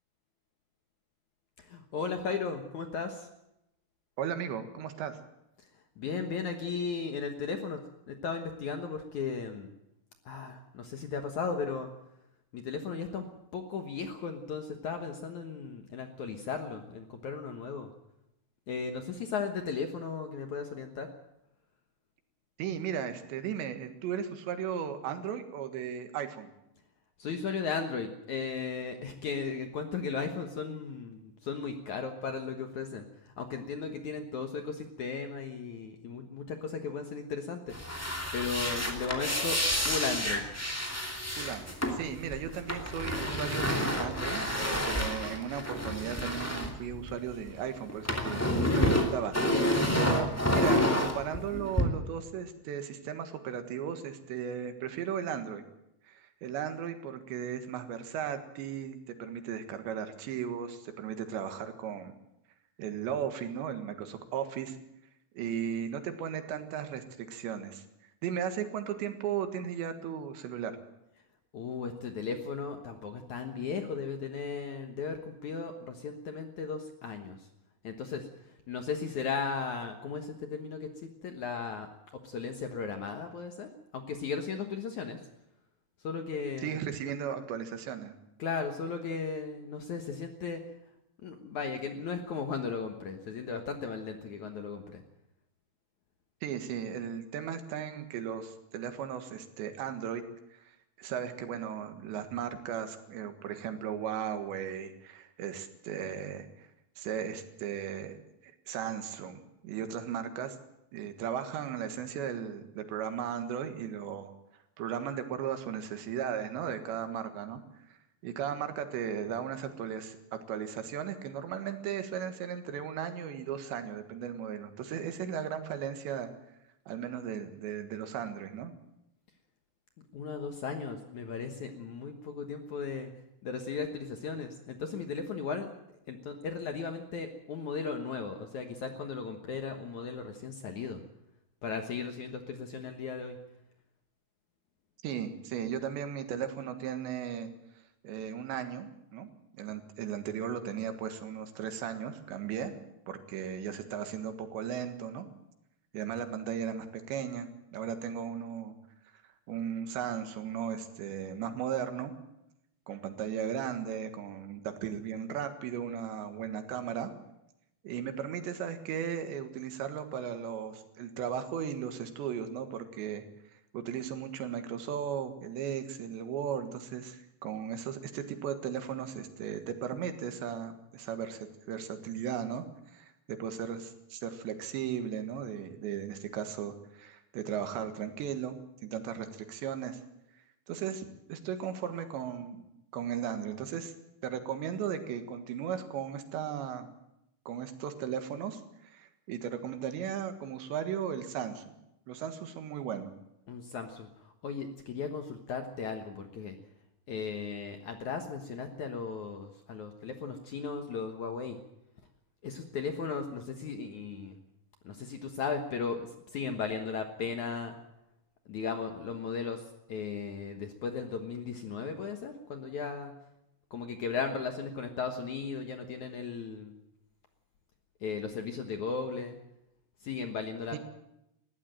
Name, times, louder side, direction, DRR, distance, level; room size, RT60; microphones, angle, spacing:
voice 1, 1.6-3.3 6.0-9.7 10.3-11.9 12.5-13.3 13.5-17.9 18.7-21.1 27.2-37.8 38.3-39.6 39.8-40.4 71.5-77.5 77.8-78.3 78.7-80.9 81.2-81.9 82.2-85.2 86.0-87.1 88.4-90.6 91.2-95.0 130.1-133.1 133.4-135.7 136.1-141.0 141.6-143.4 203.5-206.6 207.1-211.6 212.4-214.4 214.8-217.8 218.5-223.1 223.7-226.7 228.0-229.4 230.0-230.8, left 5 dB, 65° left, 5 dB, 2.0 m, -36 dB
voice 2, 4.2-5.2 22.6-26.5 41.4-44.6 44.9-55.6 56.1-62.1 62.8-64.8 65.4-67.8 68.2-70.7 86.6-88.1 96.4-100.2 100.6-106.7 107.0-108.2 108.4-110.6 110.9-114.4 114.8-117.6 118.2-126.3 126.9-128.7 145.0-147.5 148.0-149.3 149.5-152.8 153.1-155.3 155.9-158.7 159.5-162.1 162.9-167.1 167.8-173.2 173.7-182.7 182.9-190.0 190.7-192.6 192.9-193.9 194.2-196.9 197.5-198.6 198.9-201.8 202.1-203.1 230.7-230.8, right 8 dB, 85° right, 8 dB, 3.9 m, -36 dB
sound 1, 37.7-47.5 47.8-51.8, equal, 5° left, 1.4 m, -29 dB
20.0 x 15.0 x 9.0 m, 0.86 s
omnidirectional pair, 5.0 m